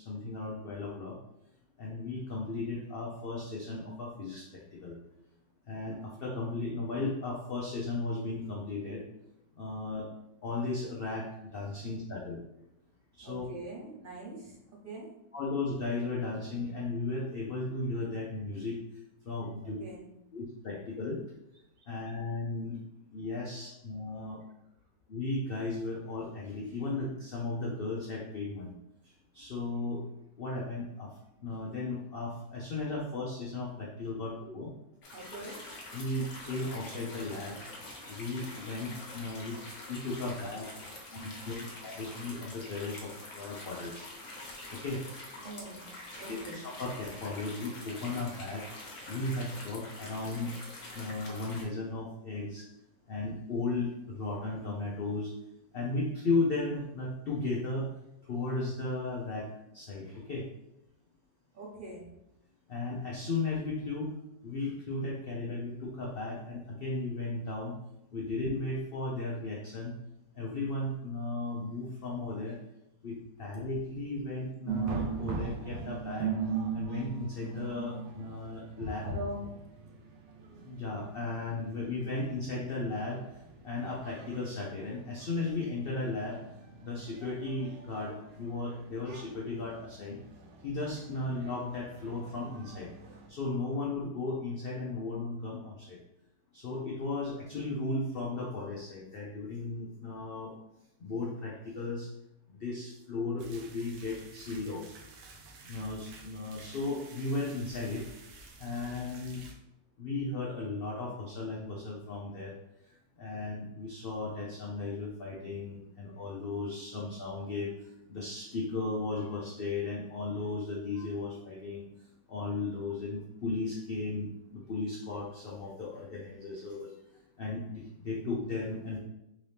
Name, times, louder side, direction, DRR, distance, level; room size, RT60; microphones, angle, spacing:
voice 1, 0.1-1.2 1.8-5.0 5.7-9.0 9.6-10.1 10.4-12.4 13.2-13.4 15.3-18.8 19.3-19.8 20.3-21.2 21.9-22.8 23.1-24.4 25.1-28.8 29.3-30.0 30.4-31.1 31.4-34.7 35.9-37.6 38.1-39.6 39.9-40.7 41.1-41.6 41.8-43.9 44.7-45.0 46.3-48.6 49.1-50.5 50.9-52.6 53.1-55.3 55.7-57.9 58.3-59.5 59.7-60.5 62.7-64.1 64.4-67.8 68.1-69.9 70.3-72.6 73.0-76.3 76.7-79.0 80.7-83.2 83.6-86.4 86.8-90.2 90.6-92.9 93.3-96.0 96.5-100.5 101.0-102.1 102.6-104.9 105.7-108.0 108.6-109.4 110.0-112.5 113.2-117.7 118.1-121.8 122.3-126.9 127.4-129.0, left 3 dB, 90° left, -3 dB, 0.5 m, -35 dB
voice 2, 13.2-14.6 14.8-15.1 19.6-20.0 35.1-35.6 45.4-45.8 46.2-46.6 61.5-62.1 79.0-79.5, equal, 40° right, -3 dB, 0.8 m, -41 dB
sound 1, 35.0-51.6, left 2 dB, 50° left, 1.1 m, -46 dB
sound 2, 74.7-93.3, right 6 dB, 70° right, 0.7 m, -40 dB
sound 3, 103.4-109.5, right 3 dB, 90° right, 1.3 m, -51 dB
3.9 x 2.7 x 3.3 m, 0.85 s
omnidirectional pair, 1.8 m